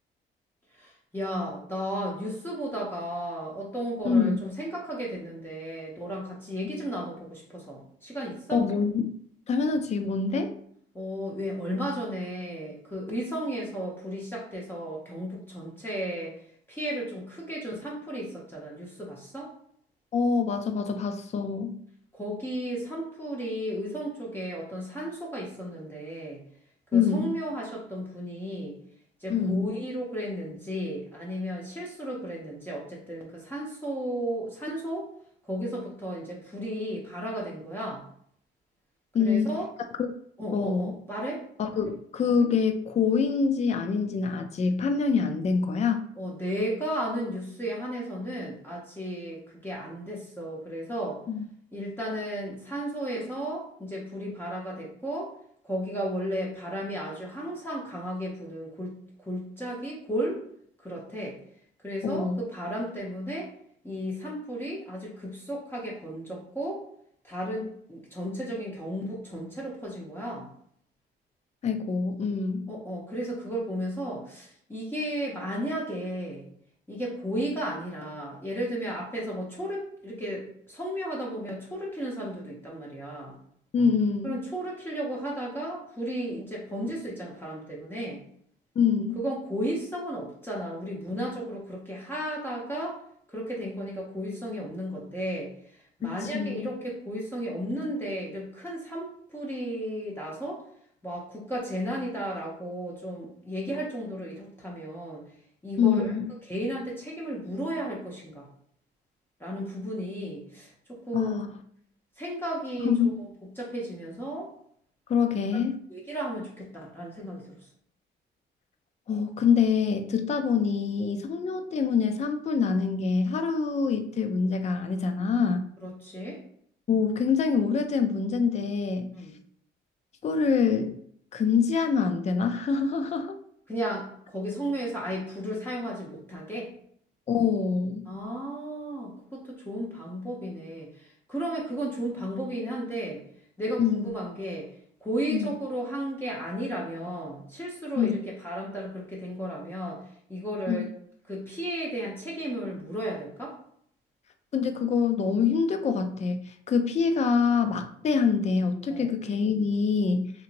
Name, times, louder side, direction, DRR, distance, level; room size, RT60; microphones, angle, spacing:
voice 1, 0.7-8.6 10.9-16.4 16.7-19.5 22.1-26.4 26.9-28.8 29.2-35.1 35.4-38.0 39.2-39.7 40.4-41.4 41.7-41.8 46.2-51.2 51.7-55.3 55.6-58.9 59.2-60.4 60.8-61.4 61.8-63.5 63.8-66.8 67.2-70.5 72.7-76.5 76.9-83.4 84.2-88.2 89.2-93.0 93.3-100.6 101.0-105.2 105.6-106.1 106.4-108.5 109.4-111.4 112.2-113.3 113.6-114.5 115.9-117.4 125.8-126.4 129.1-129.3 133.7-136.7 138.0-143.2 143.6-144.7 145.0-150.9 151.3-153.6 158.9-159.1, equal, 10° left, -4 dB, 0.8 m, -34 dB
voice 2, 4.0-4.4 8.5-9.1 9.5-10.6 20.1-21.8 26.9-27.3 29.3-29.6 39.1-39.6 40.0-40.1 40.5-40.9 41.6-46.1 51.3-51.4 62.0-62.4 71.6-72.7 83.7-84.4 88.8-89.2 96.0-96.7 105.8-106.3 111.1-111.5 112.8-113.2 115.1-115.8 119.1-125.6 126.9-129.1 130.2-131.0 131.3-133.4 137.3-138.1 143.8-144.2 145.3-145.5 148.0-148.2 150.7-150.8 154.5-160.3, left 5 dB, 35° left, 7 dB, 0.4 m, -25 dB
2.9 x 2.7 x 2.5 m, 0.65 s
cardioid pair, 90°, 20 cm